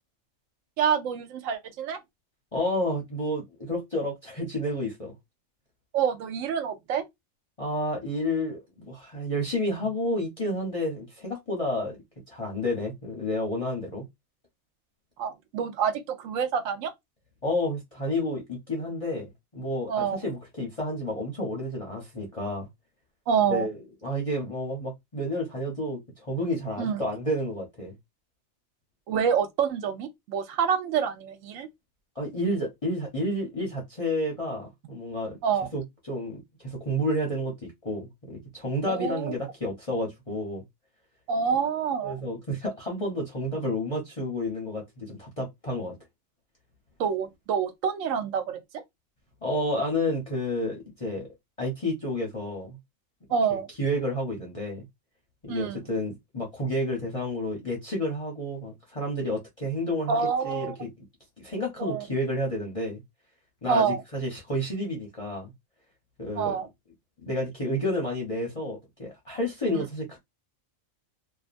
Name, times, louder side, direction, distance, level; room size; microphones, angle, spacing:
voice 1, 0.8-2.0 5.9-7.0 15.2-16.9 19.9-20.2 23.3-23.7 26.8-27.0 29.1-31.7 35.4-35.7 38.9-39.3 41.3-42.2 47.0-48.8 53.3-53.7 55.5-55.8 60.1-60.7 61.8-62.0 63.7-64.0 66.4-66.7, right 7 dB, 70° right, 1.0 m, -27 dB
voice 2, 2.5-5.1 7.6-12.0 12.3-14.1 17.4-22.7 23.5-23.8 24.0-27.9 32.2-35.4 35.7-40.6 42.0-46.0 49.4-51.3 51.6-52.8 53.5-54.8 55.4-60.9 61.4-63.0 63.6-65.5 66.2-66.6 67.2-70.2, left 1 dB, 35° left, 0.6 m, -30 dB
2.6 x 2.3 x 2.5 m
omnidirectional pair, 1.4 m